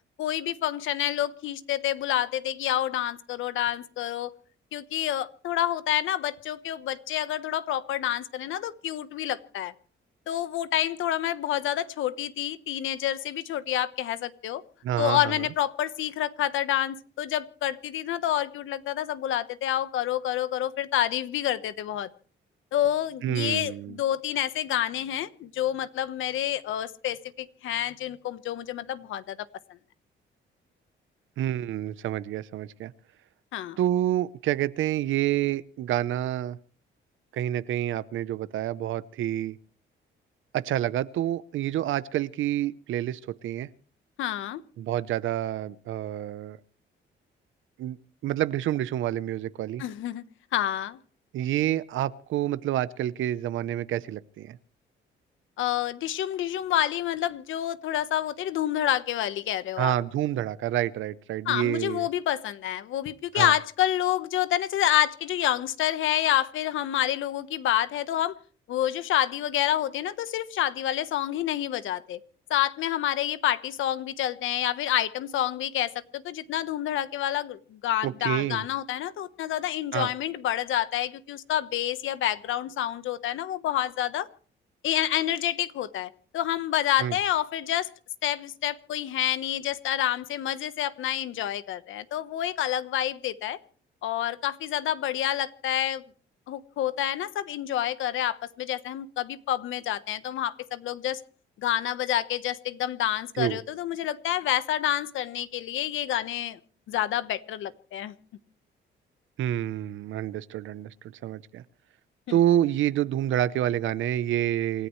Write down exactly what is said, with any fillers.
कोई भी फंक्शन है लोग खींचते थे, बुलाते थे कि आओ डांस करो, डांस करो। क्योंकि अ, थोड़ा होता है ना बच्चों के बच्चे अगर थोड़ा प्रॉपर डांस करें ना तो क्यूट भी लगता है। तो वो टाइम थोड़ा मैं बहुत ज़्यादा छोटी थी, टीनेजर से भी छोटी आप कह सकते हो। तो हाँ, और मैंने हाँ। प्रॉपर सीख रखा था डांस, तो जब करती थी ना तो और क्यूट लगता था, सब बुलाते थे आओ करो, करो, करो फिर तारीफ भी करते थे बहुत। तो ये हुँ। दो तीन ऐसे गाने हैं जो मतलब मेरे अ, स्पेसिफिक हैं जिनको जो मुझे मतलब बहुत ज़्यादा पसंद है। हुँ, समझ गया, समझ गया। हाँ। तो क्या कहते हैं ये गाना कहीं न कहीं आपने जो बताया बहुत ही अच्छा लगा। तो ये जो आजकल की प्लेलिस्ट होती हैं, हाँ। बहुत ज़्यादा अ, उम, मतलब डिशुम-डिशुम वाले म्यूज़िक वाली, हाँ। ये आपको मतलब आजकल के ज़माने में कैसी लगती हैं? अ, डिशुम-डिशुम वाली मतलब जो थोड़ा-सा वो होती है ना धूम-धड़ाके वाली कह रहे हो हाँ, आप? धूम-धड़ाका, राइट, राइट, राइट। हाँ, मुझे वो ये भी पसंद है, वो भी क्योंकि हाँ। आजकल लोग जो होता है ना जैसे आज के जो यंगस्टर है या फिर हमारे लोगों की बात है तो हम वो जो शादी वगैरह होती है ना तो सिर्फ शादी वाले सॉन्ग ही नहीं बजाते। साथ में हमारे ये पार्टी सॉन्ग भी चलते हैं या फिर आइटम सॉन्ग भी कह सकते हो। तो जितना धूम-धड़ाके वाला ग गा ओके। डा गाना होता है ना तो उतना ज़्यादा हाँ। एन्जॉयमेंट बढ़ जाता है क्योंकि उसका बेस या बैकग्राउंड साउंड जो होता है ना वो बहुत ज़्यादा ए एनर्जेटिक होता है। तो हम बजाते हुँ। हैं और फिर जस्ट स्टेप स्टेप कोई है नहीं, जस्ट आराम से मज़े से अपना एन्जॉय कर रहे हैं। तो वो एक अलग वाइब देता है और काफ़ी ज़्यादा बढ़िया लगता है। हो होता है ना सब एन्जॉय कर रहे हैं आपस में, जैसे हम कभी पब में जाते हैं तो वहाँ पे सब लोग जस्ट गाना बजा के जस्ट एकदम डांस कर ट्रू। रहे होते हैं। तो मुझे लगता है वैसा डांस करने के लिए ये गाने ज़्यादा बेटर लगते हैं। हुँ, अंडरस्टूड, अंडरस्टूड, समझ गया। तो ये जो धूम-धड़ाके वाले गाने हैं, ये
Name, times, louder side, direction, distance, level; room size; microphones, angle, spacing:
voice 1, 0.2-4.3 4.7-9.7 10.3-14.6 15.0-22.1 22.7-29.4 33.5-33.8 44.2-44.6 49.8-50.2 50.5-51.0 55.6-59.9 61.4-68.4 68.7-72.2 72.5-84.3 84.8-87.9 88.2-93.6 94.0-96.0 96.5-101.2 101.6-106.6 106.9-108.1 112.3-112.4, left 12 dB, 80° left, 1.2 m, -28 dB
voice 2, 14.8-15.3 23.2-24.0 31.4-32.9 33.8-36.6 37.3-39.6 40.5-43.7 44.8-46.6 47.8-48.0 48.2-49.8 51.3-54.6 59.8-62.1 63.3-63.5 78.0-78.6 79.9-80.1 87.0-87.2 103.4-103.6 109.4-110.9 111.2-111.6 112.3-114.9, right 12 dB, 80° right, 0.8 m, -28 dB
28.0 x 14.0 x 3.2 m
cardioid pair, 90°, 20 cm